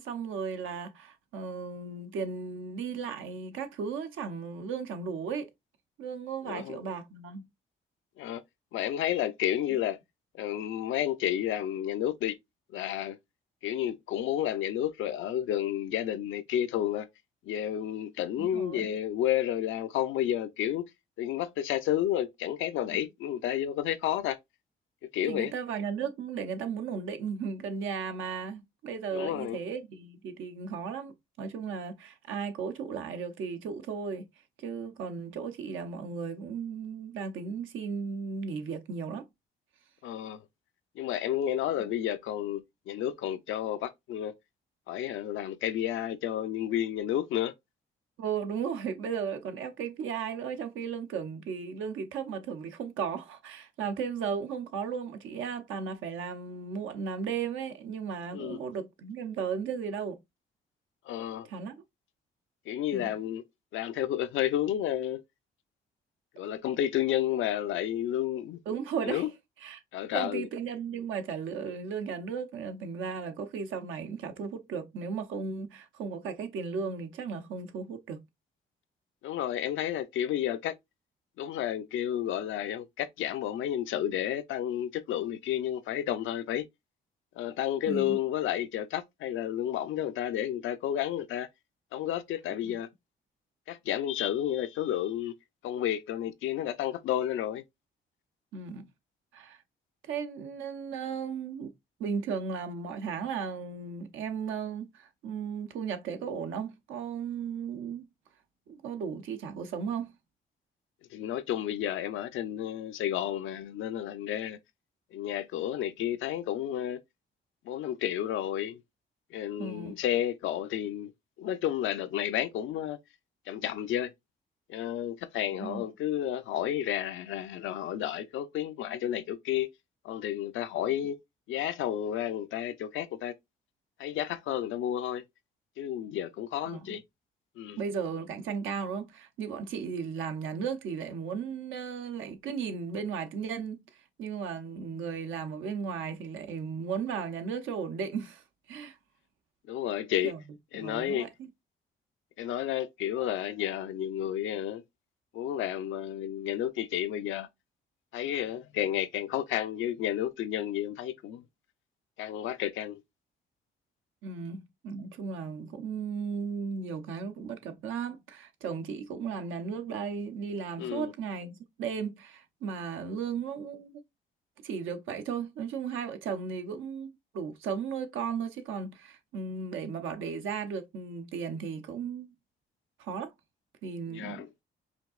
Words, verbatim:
xong rồi là, ờ, tiền đi lại các thứ chẳng lương chẳng đủ ấy, lương có vài triệu Ờ, bạc mà. ờ. Mà em thấy là kiểu như là ờ, mấy anh chị làm nhà nước đi là kiểu như cũng muốn làm nhà nước rồi ở gần gia đình này kia, thường là về Đúng tỉnh rồi. về quê rồi làm, không bây giờ kiểu tự nhiên bắt tay xa xứ rồi chẳng khác nào đẩy người ta vô, có thấy khó ta, kiểu kiểu Thì người vậy á. ta vào nhà nước để người ta muốn ổn định gần nhà mà. Bây giờ Đúng lại như rồi. thế thì thì thì khó lắm. Nói chung là ai cố trụ lại được thì trụ thôi. Chứ còn chỗ chị là mọi người cũng đang tính xin nghỉ việc nhiều lắm. Ờ, nhưng mà em nghe nói là bây giờ còn nhà nước còn cho bắt ờ, phải ờ, làm ca pê i cho nhân viên nhà nước nữa. Ồ đúng rồi, bây giờ lại còn ép ca pê i nữa, trong khi lương thưởng thì lương thì thấp mà thưởng thì không có. Làm thêm giờ cũng không có luôn, bọn chị à, toàn là phải làm muộn làm đêm ấy, nhưng mà cũng Ừ. có được tính thêm giờ chứ gì đâu. Ờ, Chán lắm. kiểu như Ừ. làm làm theo hơi hơi hướng ờ, gọi là công ty tư nhân mà lại lương Đúng rồi nhà nước. đấy. Trời Công ty trời. tư nhân nhưng mà trả lương lương nhà nước nên là thành ra là có khi sau này cũng chả thu hút được, nếu mà không không có cải cách tiền lương thì chắc là không thu hút được. Đúng rồi, em thấy là kiểu bây giờ cắt, đúng là kêu gọi là cắt giảm bộ máy nhân sự để tăng chất lượng này kia, nhưng phải đồng thời phải ờ, tăng cái Ừ. lương với lại trợ cấp hay là lương bổng cho người ta để người ta cố gắng, người ta đóng góp chứ. Tại bây giờ cắt giảm nhân sự như là số lượng công việc rồi này kia nó đã tăng gấp đôi lên rồi. Ừ. Thế nên, ờ, bình thường là mỗi tháng là em ờ, ừm, thu nhập thế có ổn không? Có có đủ chi trả cuộc sống không? Thì nói chung bây giờ em ở trên ờ, Sài Gòn mà, nên là thành ra nhà cửa này kia tháng cũng ờ, bốn năm triệu rồi. Ừ, Ừ. xe cộ thì nói chung là đợt này bán cũng ờ, chậm chậm chơi. Ờ, khách hàng họ Ừ. cứ hỏi rà rà rà rồi họ đợi có khuyến mãi chỗ này chỗ kia, còn thì người ta hỏi giá xong ra người ta chỗ khác người ta thấy giá thấp hơn người ta mua thôi, chứ giờ cũng khó Ừ. lắm chị. Ừ. Bây giờ cạnh tranh cao đúng không? Như bọn chị thì làm nhà nước thì lại muốn ờ, lại cứ nhìn bên ngoài tư nhân, nhưng mà người làm ở bên ngoài thì lại muốn vào nhà nước cho ổn định. Đúng rồi chị. Kiểu em kiểu như nói vậy. em nói là kiểu là giờ nhiều người ờ, muốn làm ờ, nhà nước như chị bây giờ thấy ờ, càng ngày càng khó khăn, với nhà nước tư nhân gì em thấy cũng căng quá trời căng. Ừ. Nói chung là cũng nhiều cái nó cũng bất cập lắm. Chồng chị cũng làm nhà nước đây, đi làm suốt Ừ. ngày suốt đêm mà lương nó cũng chỉ được vậy thôi. Nói chung hai vợ chồng thì cũng đủ sống nuôi con thôi, chứ còn ừ, để mà bảo để ra được ừ, tiền thì cũng khó lắm. Vì Dạ.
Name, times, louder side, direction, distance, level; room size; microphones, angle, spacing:
voice 1, 0.0-5.5 6.0-7.5 9.7-9.8 18.4-18.9 22.9-23.0 25.3-34.3 34.6-39.3 41.8-41.9 48.2-60.2 61.4-61.8 62.9-63.1 68.7-69.3 69.6-69.8 70.1-78.2 87.9-88.2 92.6-92.7 98.5-98.9 99.3-99.6 100.0-101.7 102.0-108.1 108.7-110.1 119.6-120.0 125.5-125.9 136.7-137.0 137.8-148.4 148.7-149.0 150.2-150.4 150.7-151.5 164.2-173.9 174.6-182.3 183.0-183.3 183.8-184.5, right 6 dB, 80° right, 0.7 m, -35 dB
voice 2, 6.4-6.8 8.2-8.4 8.7-10.0 10.3-12.4 12.7-13.2 13.6-17.1 17.5-20.9 21.2-24.4 25.0-25.5 29.1-29.6 40.0-40.4 41.0-44.3 44.9-47.5 58.3-58.6 61.1-61.5 62.7-63.4 63.7-65.2 66.4-68.6 69.0-69.3 69.9-70.5 79.2-80.8 81.4-86.6 87.4-91.5 91.9-92.9 93.7-95.3 95.6-97.6 111.1-114.6 115.1-117.0 117.7-118.8 119.3-121.1 121.4-123.0 123.5-124.1 124.7-129.7 130.0-131.2 131.5-133.3 134.0-135.2 135.8-137.0 137.6-137.8 149.7-150.3 150.7-151.3 152.4-154.8 155.3-157.5 158.1-161.4 162.2-163.0 170.8-171.1 184.1-184.5, left 11 dB, 80° left, 0.5 m, -31 dB
5.1 x 2.7 x 2.4 m
cardioid pair, 90°, 20 cm